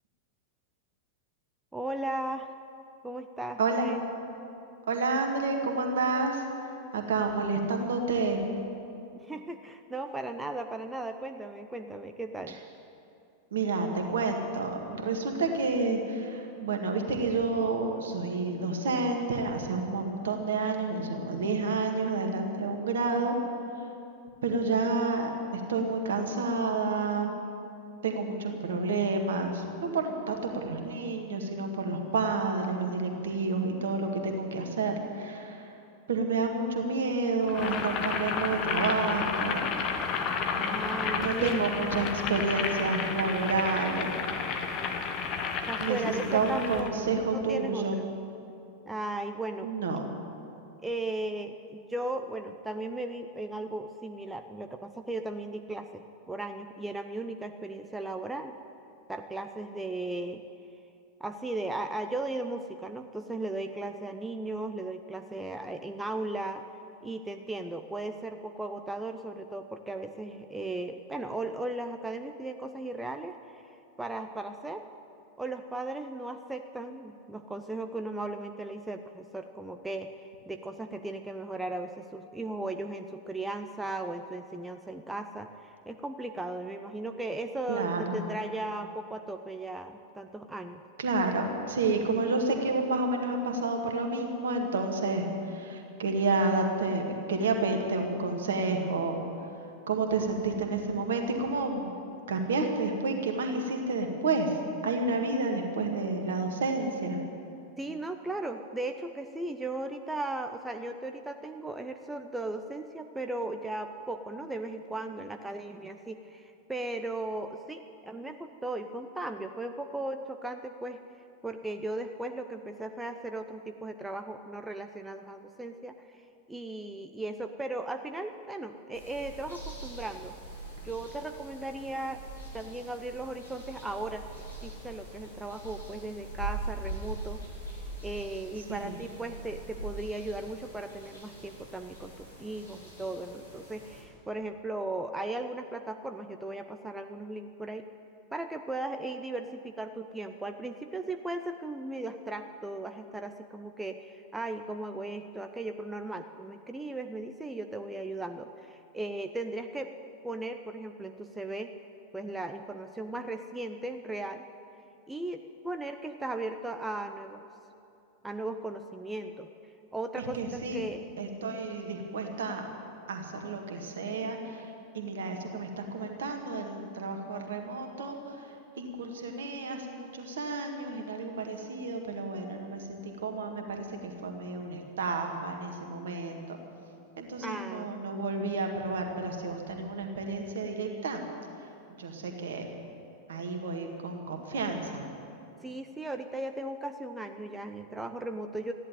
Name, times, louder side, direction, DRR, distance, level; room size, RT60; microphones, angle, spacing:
voice 1, 1.7-2.5 3.0-4.0 9.2-12.6 40.6-41.7 45.6-47.0 47.5-48.1 48.9-49.7 50.8-58.5 59.1-60.4 61.2-66.6 67.0-73.7 74.0-74.8 75.4-90.8 107.8-121.0 121.4-126.0 126.5-130.3 130.8-132.2 132.5-134.2 134.6-137.4 138.0-147.8 148.3-160.0 160.2-161.7 162.1-164.5 165.1-167.4 168.2-169.5 169.9-171.0 187.4-187.9 195.6-198.7, right 2 dB, 10° right, 6 dB, 0.6 m, -37 dB
voice 2, 3.6-3.9 4.9-8.4 12.5-12.6 13.5-23.4 23.8-23.9 24.4-27.3 28.0-35.8 36.1-39.6 40.6-44.8 45.8-48.0 49.6-50.0 87.7-88.2 91.0-99.2 99.9-102.0 102.3-107.2 138.7-139.0 170.1-170.8 171.2-172.7 173.1-186.6 187.2-191.2 192.0-192.7 193.3-195.0, right 3 dB, 65° right, 3 dB, 1.9 m, -30 dB
Boiling, 37.5-46.9, left 6 dB, 35° left, 1.3 m, -32 dB
sound 1, 128.9-144.0, right 2 dB, 80° left, 3.8 m, -42 dB
14.5 x 10.5 x 9.2 m, 2.7 s
figure-of-eight pair, 90°, 0 cm